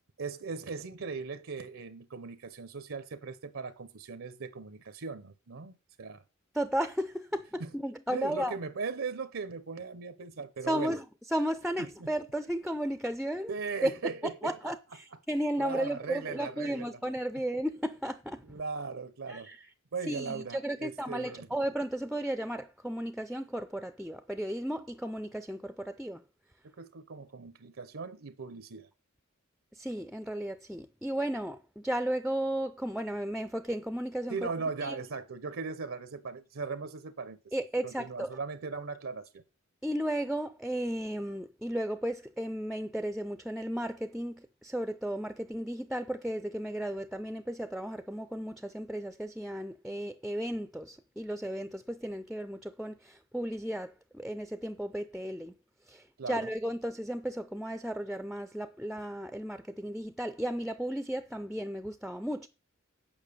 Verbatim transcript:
Es, es, es increíble que en comunicación social se preste para confusiones de comunicación, ¿no? ¿No? O sea, Total, nunca es lo que hablaba. me, es, es lo que me pone a mí a pensar, pero Somos, bueno. somos tan expertos en comunicación Sí. que ni el nombre No, lo, pu- arréglela, lo pudimos arréglela. poner bien. Claro, claro. Bueno, Sí, yo Laura, creo que está este, mal hecho. bueno, O de pronto se podría llamar comunicación corporativa, periodismo y comunicación corporativa. yo creo que es como comunicación y publicidad. Sí, en realidad sí. Y bueno, ya luego, como, bueno, me, me enfoqué en comunicación Sí, no, no, ya, corporativa. exacto. Yo quería cerrar ese paréntesis, cerremos ese Y- paréntesis. Continúa, exacto. solamente era una aclaración. Y luego, em, y luego pues em, me interesé mucho en el marketing, sobre todo marketing digital, porque desde que me gradué también empecé a trabajar como con muchas empresas que hacían eh, eventos y los eventos pues tienen que ver mucho con publicidad, en ese tiempo B T L. Ya Claro. luego entonces empezó como a desarrollar más la- la- el marketing digital y a mí la publicidad también me gustaba mucho.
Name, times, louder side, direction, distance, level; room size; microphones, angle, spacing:
voice 1, 0.2-6.2 7.6-7.7 8.1-11.0 13.5-14.7 15.6-17.0 18.5-19.5 19.9-21.5 26.8-28.9 34.3-37.4 37.8-39.4 56.2-56.4, right 4 dB, 75° right, 0.8 m, -38 dB
voice 2, 6.5-8.6 10.6-13.5 13.8-13.9 14.4-18.4 19.3-19.7 20.1-26.2 29.7-34.5 34.8-35.0 37.5-38.4 39.8-55.5 55.9-62.5, right 1 dB, ahead, 0.4 m, -34 dB
8.9 x 5.6 x 6.6 m
head